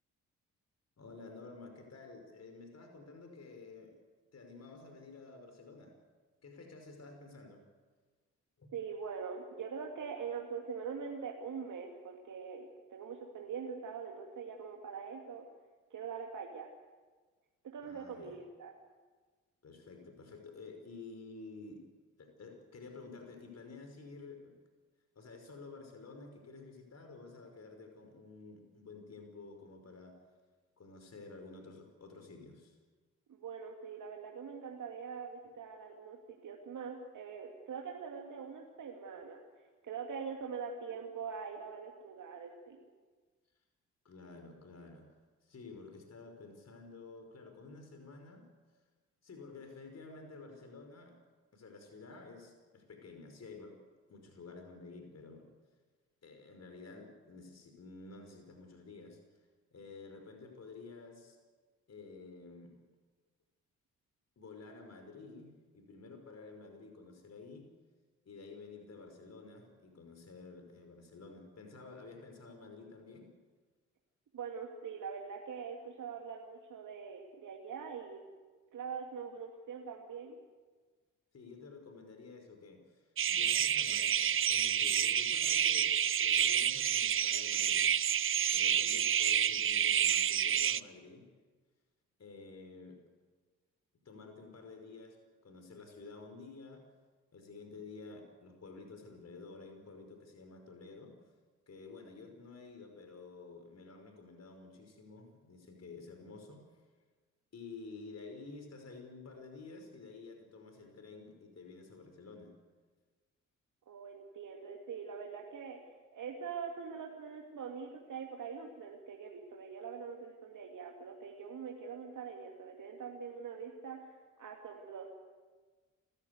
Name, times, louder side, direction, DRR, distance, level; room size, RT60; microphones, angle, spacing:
voice 1, 1.0-3.9 4.3-6.0 6.4-7.6 8.6-8.7 17.8-18.3 19.6-21.8 22.2-24.6 25.2-30.2 30.8-32.8 44.0-45.1 45.4-48.5 49.2-51.2 51.5-53.8 54.1-55.5 56.2-59.2 59.7-61.4 61.9-62.8 64.4-67.7 68.3-73.3 81.3-87.9 88.5-91.3 92.2-93.0 94.1-96.9 97.3-101.2 101.7-106.7 107.5-112.5, left 3 dB, 40° left, 5 dB, 5.3 m, -51 dB
voice 2, 8.7-15.4 15.9-16.7 17.6-18.7 33.3-42.8 74.3-78.2 78.7-80.4 113.9-115.8 116.1-125.1, right 6 dB, 50° right, 1 dB, 2.7 m, -43 dB
sound 1, 83.2-90.8, right 9 dB, 35° right, 0.7 m, -29 dB
29.5 x 15.5 x 8.2 m, 1.4 s
figure-of-eight pair, 40°, 38 cm